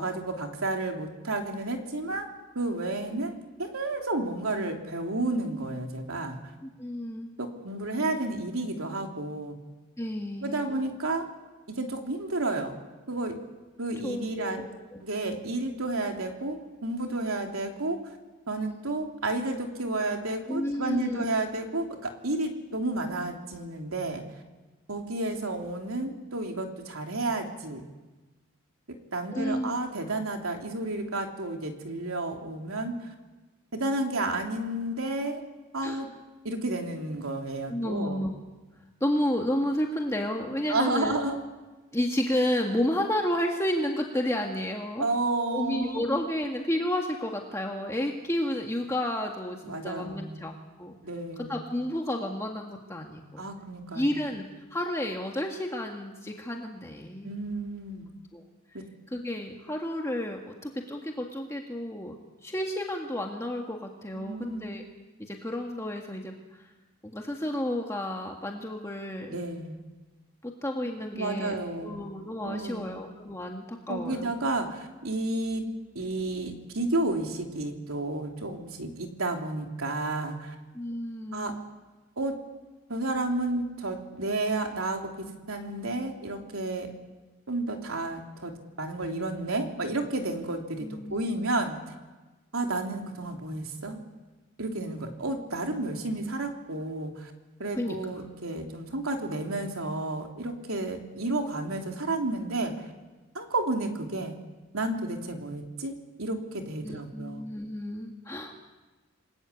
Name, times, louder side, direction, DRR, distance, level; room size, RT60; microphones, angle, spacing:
voice 1, 0.0-2.2 2.5-6.4 7.4-9.6 10.4-11.2 11.7-12.7 13.1-13.4 13.8-14.6 15.0-18.0 18.5-24.2 24.9-27.8 28.9-32.9 33.7-35.4 35.7-36.1 36.4-38.2 40.7-41.4 45.0-46.0 49.6-50.6 51.0-51.6 53.4-54.3 57.2-58.1 58.7-58.8 64.1-64.7 69.3-69.8 71.1-72.1 72.4-73.0 73.9-75.6 75.9-80.5 81.3-81.5 82.2-82.3 82.9-85.1 85.5-86.9 87.5-91.8 92.5-94.0 94.6-97.3 97.6-102.9 103.3-104.4 104.7-107.4, right 2 dB, 85° right, 2 dB, 3.3 m, -31 dB
voice 2, 6.6-7.3 10.0-10.8 14.0-15.0 20.5-21.3 29.3-29.8 35.8-36.0 37.7-38.3 39.0-41.2 41.9-45.1 45.5-50.9 51.5-53.4 53.9-57.3 58.3-58.4 59.1-62.2 62.4-64.8 65.2-66.6 67.0-69.4 70.4-71.6 71.8-74.3 80.7-81.5 90.8-91.5 97.8-98.0 106.8-108.5, left 1 dB, 15° left, 1 dB, 1.7 m, -31 dB
28.0 x 20.0 x 8.4 m, 1.2 s
head